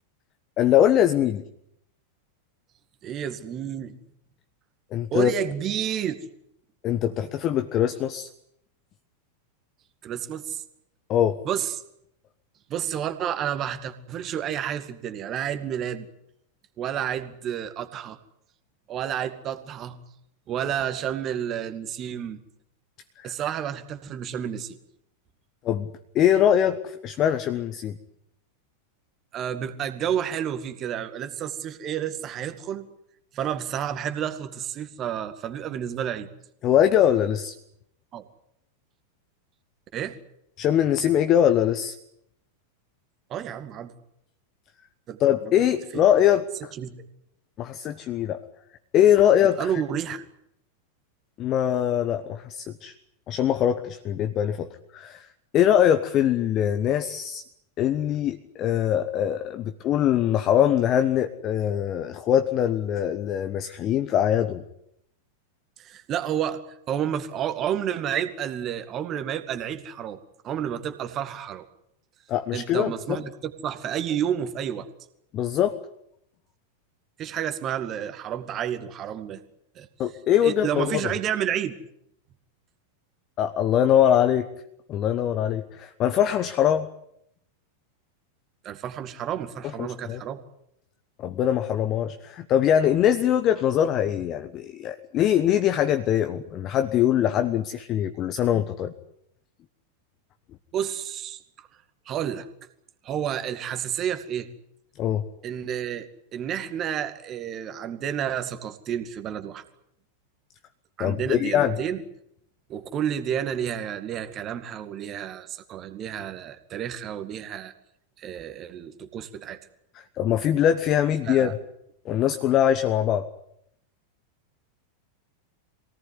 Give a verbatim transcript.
اللي اقول لي يا زميلي، ايه يا زميلي؟ انت قول يا كبير. انت بتحتفل بالكريسماس؟ كريسماس. اه. بص بص هو انا انا ما بحتفلش باي حاجه في الدنيا، لا عيد ميلاد ولا عيد اضحى ولا عيد تضحى ولا شم النسيم. الصراحه بحتفل بشم النسيم. طب ايه رأيك في- اشمعنى شم النسيم؟ أه بيبقى الجو حلو فيه كده، لسه الصيف ايه لسه هيدخل. فانا بصراحه بحب دخلة الصيف ف... فبيبقى بالنسبه لي عيد. هو اجا ولا لسه؟ اه. ايه. شم النسيم اجا ولا لسه؟ اه يا عم عادي. انت طيب ما كنت ايه فين؟ ما رأيك؟ حسيتش بيه. ما حسيتش بيه، لا. ايه رأيك بيبقى في... له ريحه. ما لا ما حسيتش عشان ما خرجتش من البيت بقالي فترة. ايه رأيك في الناس اللي آه، آه، بتقول ان حرام نهنئ آه، اخواتنا ال- المسيحيين في اعيادهم؟ لا، هو هو ما في ع- عمر ما يبقى ال- عمر ما يبقى العيد حرام. عمر ما تبقى الفرحه حرام. لا مش انت كده مسموح لك بالظبط. تفرح في اي يوم وفي اي وقت. بالظبط. مفيش حاجه اسمها ال- حرام تعيد وحرام. طب ايه إيه، وجهة لو ما فيش عيد نظرك؟ اعمل عيد. آه، الله ينور عليك، الله ينور عليك. ما الفرحة مش حرام. الفرحه مش حرام، الفرحه الفرحة عمرها ما مش كانت حرام. حرام. ربنا ما حرمهاش. طب يعني الناس دي وجهة نظرها ايه يعني, ب- يعني ليه ليه دي حاجة تضايقهم ان حد يقول لحد مسيحي كل سنة وانت طيب؟ بص هقول لك، هو الحساسيه في ايه؟ اه. ان ان احنا إيه، عندنا ثقافتين في بلد واحده. طب عندنا ايه يعني؟ ديانتين، وكل ديانة ليها ليها كلامها وليها ثقا- ليها تاريخها وليها آه، الطقوس بتاعتها. طب ما في بلاد فيها مية ديانة والناس كلها عايشة مع بعض.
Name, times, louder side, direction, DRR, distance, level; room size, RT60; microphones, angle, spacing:
voice 1, 0.6-1.4 4.9-5.3 6.8-8.3 11.1-11.4 23.2-23.3 25.6-25.9 26.1-27.9 36.6-37.5 40.6-41.9 45.2-46.7 47.6-48.4 48.9-49.7 51.4-52.9 53.3-54.7 54.9-55.3 55.5-57.4 57.8-64.6 72.3-73.2 75.3-75.8 80.0-81.0 83.4-84.5 84.9-86.9 89.8-90.2 91.2-98.9 105.0-105.2 111.0-111.8 120.2-121.5 122.0-123.3, left 10 dB, 35° left, 10 dB, 1.2 m, -22 dB
voice 2, 3.0-4.0 5.1-6.2 10.0-10.6 11.4-11.8 12.7-16.1 16.8-18.2 18.9-20.0 20.5-22.4 23.2-24.8 29.3-32.9 33.3-36.3 38.1-38.3 39.9-40.2 43.3-43.9 45.1-45.5 45.9-46.0 46.7-46.9 49.4-50.2 65.8-66.6 66.9-70.2 70.4-71.7 72.5-74.9 77.2-79.4 79.8-79.9 80.4-81.8 88.6-90.4 100.7-101.7 102.1-102.5 103.0-104.5 105.4-109.6 111.0-112.0 112.7-117.7 118.2-119.6 121.3-121.5, right 9 dB, 30° right, 9 dB, 2.2 m, -30 dB
24.0 x 18.0 x 9.8 m, 0.76 s
figure-of-eight pair, 90°, 0 cm